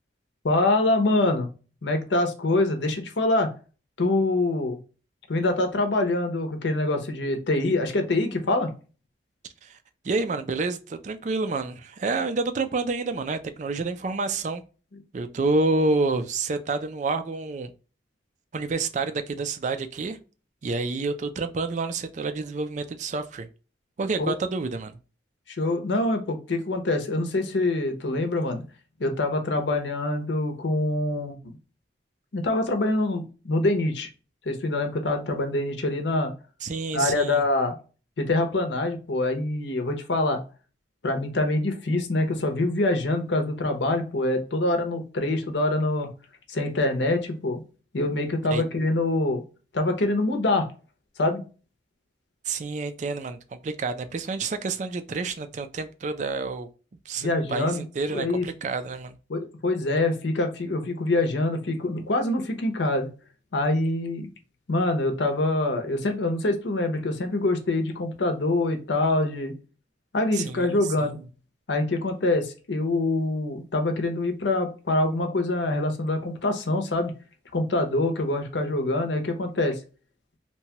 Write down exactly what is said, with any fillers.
Fala, mano. Como é que tá as coisas? Deixa eu te falar. Tu, tu ainda tá trabalhando com aquele negócio de T I? Acho que é T I que fala? E aí, mano, beleza? Tô tranquilo, mano. É, eu ainda tô trampando ainda, mano. É tecnologia da informação. Eu tô setado no órgão universitário daqui da cidade aqui. E aí eu tô trampando lá no setor de desenvolvimento de software. Por quê? Qual é a tua Pô, dúvida, mano? show. Não, é pô, o que que acontece? Eu não sei se tu lembra, mano. Eu tava trabalhando com. Eu tava trabalhando no D N I T. Não sei se tu ainda lembra que eu tava trabalhando no D N I T ali na, Sim, na área sim. da, de terraplanagem, pô. Aí eu vou te falar. Pra mim tá meio difícil, né? Que eu só vivo viajando por causa do trabalho, pô. É toda hora no trecho, toda hora no, sem internet, pô. E eu meio que eu tava É, querendo, tava querendo mudar, sabe? sim, eu entendo, mano. Complicado, né? Principalmente essa questão de trecho, né? Tem o tempo todo, é o s- país Viajando, inteiro, né? É pois, complicado, né, mano? pois é, fica, fica- eu fico viajando, fico, quase não fico em casa. Aí, mano, eu tava, eu sempre, eu não sei se tu lembra que eu sempre gostei de computador e tal, de ali de ficar Sim, sim. jogando. Aí o que acontece? Eu tava querendo ir para para alguma coisa relacionada à computação, sabe? De computador, que eu gosto de ficar jogando. Aí o que acontece?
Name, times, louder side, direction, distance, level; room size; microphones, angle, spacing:
voice 1, 0.4-1.5 1.8-3.5 4.0-4.8 5.3-8.7 24.2-24.3 25.5-28.6 29.0-31.4 32.3-34.1 34.5-36.3 36.9-37.7 38.2-40.4 41.0-46.1 46.5-47.6 47.9-49.4 49.7-50.7 51.2-51.4 57.2-57.8 58.1-58.4 59.3-63.1 63.5-64.3 64.7-69.5 70.1-71.2 71.7-77.1 77.5-79.8, left 2 dB, 70° left, 0.7 m, -25 dB
voice 2, 10.0-14.6 15.1-17.7 18.5-20.2 20.6-23.5 24.0-25.0 36.6-37.4 48.5-48.6 52.4-56.7 57.1-59.2 70.3-71.2, right 3 dB, 40° right, 0.3 m, -28 dB
2.8 x 2.2 x 2.8 m
head